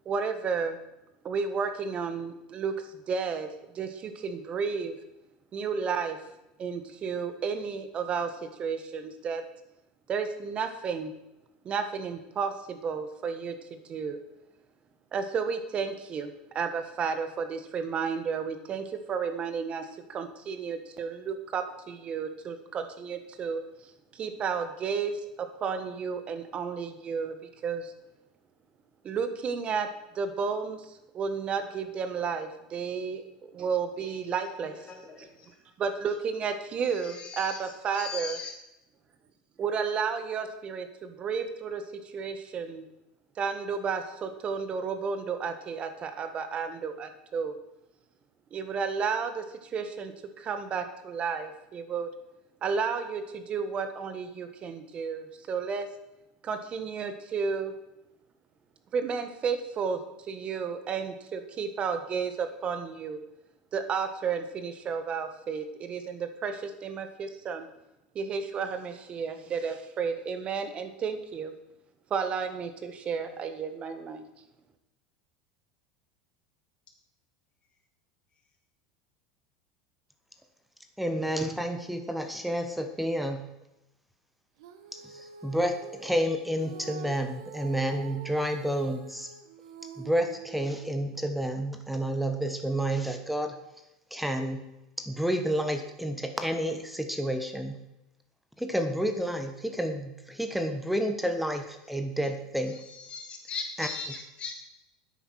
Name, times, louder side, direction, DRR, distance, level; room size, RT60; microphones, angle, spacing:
voice 1, 0.0-0.8 1.2-3.5 3.7-5.0 5.5-6.2 6.6-9.4 10.1-11.1 11.6-14.2 15.1-16.3 16.5-23.6 24.1-27.3 27.6-27.9 29.0-29.9 30.1-33.2 33.5-34.7 35.2-35.3 35.8-38.4 39.6-41.8 42.1-42.8 43.4-47.5 48.5-52.1 52.6-55.9 56.4-57.7 58.9-60.0 60.3-63.2 63.7-67.7 68.1-71.5 72.1-74.2, right 6 dB, 35° right, 9 dB, 1.4 m, -32 dB
voice 2, 34.9-35.3 37.0-37.6 37.9-38.5 103.1-104.7, left 4 dB, 30° left, 3 dB, 2.7 m, -38 dB
voice 3, 81.0-83.5 85.0-89.3 90.0-93.6 94.1-94.6 95.0-97.8 98.6-102.8 103.8-104.2, equal, ahead, 6 dB, 1.3 m, -30 dB
Female singing, 84.6-91.1, right 6 dB, 85° right, 1.5 m, -46 dB
9.9 x 8.6 x 6.4 m, 0.91 s
supercardioid pair, 130°, 4 cm